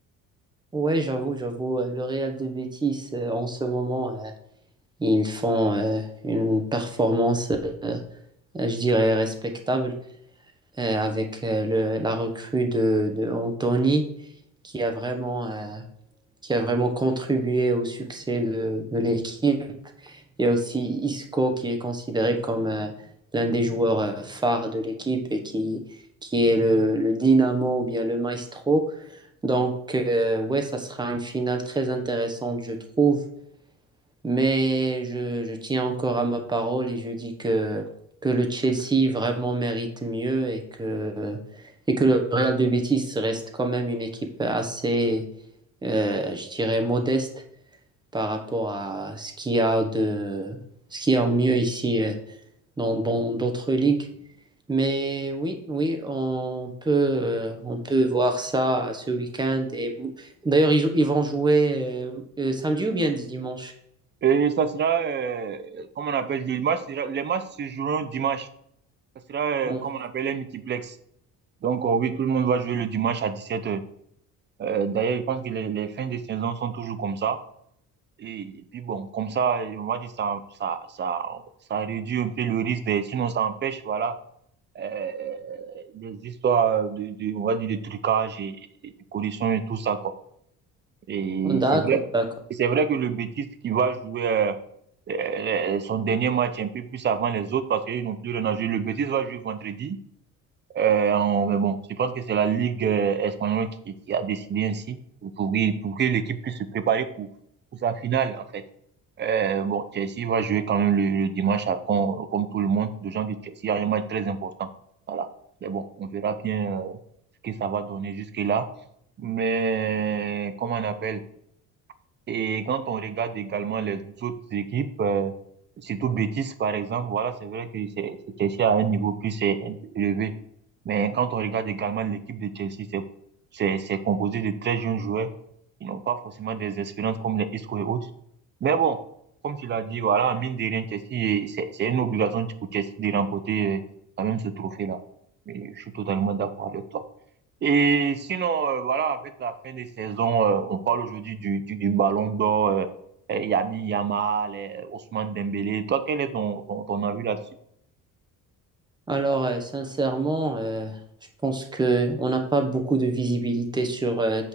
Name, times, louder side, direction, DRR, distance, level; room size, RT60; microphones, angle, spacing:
voice 1, 0.7-4.3 5.0-8.0 8.5-9.9 10.8-14.0 14.6-15.8 16.4-19.7 20.0-22.9 23.3-25.8 26.2-28.8 29.4-33.2 34.2-37.8 38.2-44.1 44.4-45.2 45.8-47.3 48.1-50.6 50.9-52.2 52.8-54.0 54.7-63.7 69.7-69.8 91.4-91.8 92.1-92.2 159.1-161.0 161.4-164.5, right 2 dB, 15° right, 5 dB, 1.2 m, -25 dB
voice 2, 64.2-68.5 69.3-71.0 71.6-73.8 74.6-77.4 78.2-81.4 81.7-84.2 84.7-90.1 91.1-92.0 92.6-94.6 95.1-100.0 100.7-107.3 107.8-108.6 109.2-114.7 115.1-115.3 115.6-117.0 117.4-118.7 119.2-121.2 122.3-125.3 125.8-130.3 130.8-133.0 133.5-135.3 135.8-138.1 138.6-139.0 139.4-143.8 144.2-145.0 145.5-147.0 147.6-152.9 153.3-157.4, right 7 dB, 35° right, 11 dB, 0.7 m, -26 dB
8.3 x 5.1 x 4.9 m, 0.72 s
cardioid pair, 145°, 33 cm